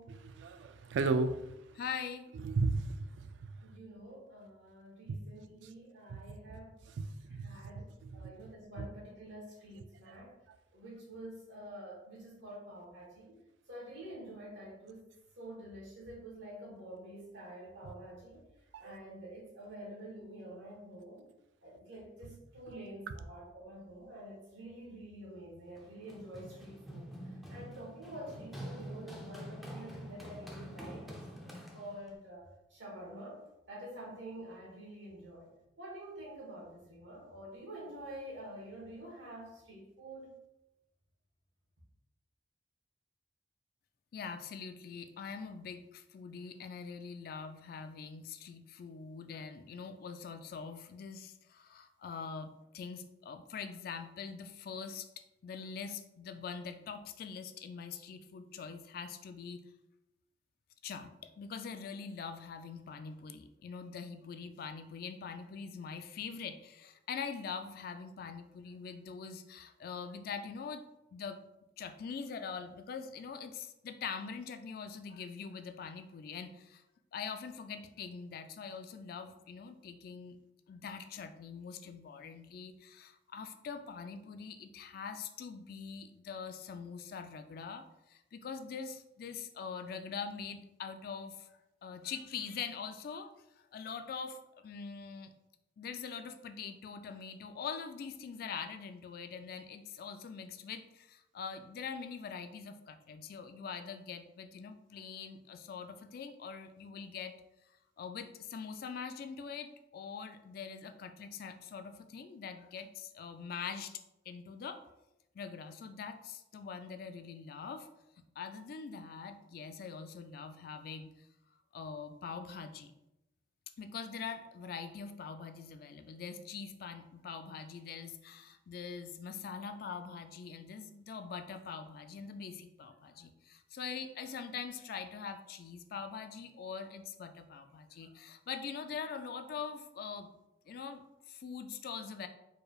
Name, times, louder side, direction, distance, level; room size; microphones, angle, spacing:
voice 1, 0.1-1.5 2.4-3.5 6.1-6.2 6.5-6.6 7.0-7.6 8.2-8.3 18.7-19.0, right 3 dB, 70° right, 0.3 m, -34 dB
voice 2, 1.8-2.3 44.1-55.1 55.4-59.6 60.8-70.8 71.1-71.4 71.8-76.8 77.1-80.4 80.7-91.5 91.8-93.3 93.7-95.3 95.8-107.3 108.0-113.9 114.3-114.8 115.3-117.9 118.4-121.3 121.7-122.9 123.8-140.3 140.7-142.3, left 6 dB, 55° left, 0.3 m, -43 dB
voice 3, 3.6-6.7 7.3-10.3 10.7-13.3 13.7-15.0 15.4-18.5 18.8-21.3 21.6-35.5 35.8-40.3, right 1 dB, 90° right, 1.2 m, -48 dB
Run, 25.8-32.1, equal, ahead, 0.5 m, -46 dB
4.5 x 3.2 x 2.3 m
head